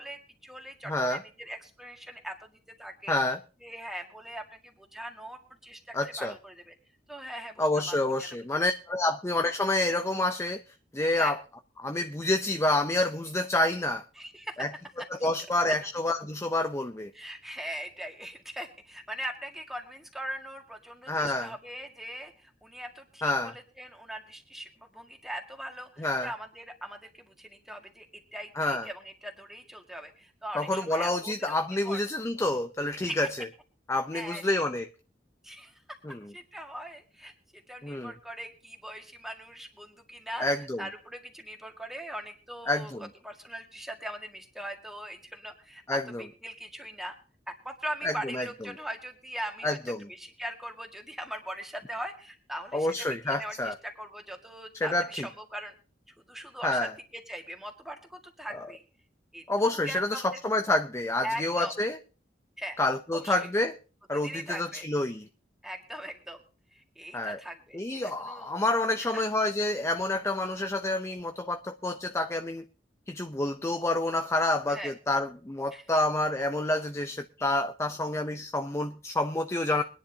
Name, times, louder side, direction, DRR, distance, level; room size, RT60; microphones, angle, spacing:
voice 1, 0.0-2.5 2.8-3.2 3.6-6.7 7.1-8.3 11.1-11.3 14.1-14.7 15.8-15.9 17.1-31.6 31.8-32.0 33.1-33.2 34.1-34.6 35.4-36.0 36.3-37.3 37.7-40.5 40.8-42.9 43.2-47.1 47.5-49.8 50.1-55.7 56.2-58.8 59.3-59.4 59.8-60.4 61.2-61.7 62.6-62.8 63.1-63.5 64.2-64.8 65.6-66.4 66.7-68.5 69.0-69.2 74.7-74.9 75.7-76.0, equal, ahead, 3 dB, 1.8 m, -40 dB
voice 2, 0.9-1.2 3.1-3.4 5.9-6.3 7.6-10.6 10.9-11.4 11.8-14.0 14.6-14.7 15.2-17.1 21.1-21.5 23.2-23.5 26.0-26.3 28.6-28.9 30.6-33.5 33.9-34.9 36.0-36.2 37.8-38.1 40.4-40.8 42.7-43.1 45.9-46.2 48.0-48.5 49.6-50.0 52.7-53.7 54.8-55.3 56.6-56.9 59.5-62.0 62.8-63.7 64.1-65.3 67.1-67.4 67.7-72.6 73.1-79.8, left 2 dB, 15° left, 8 dB, 0.5 m, -28 dB
23.0 x 10.5 x 2.8 m, 0.35 s
head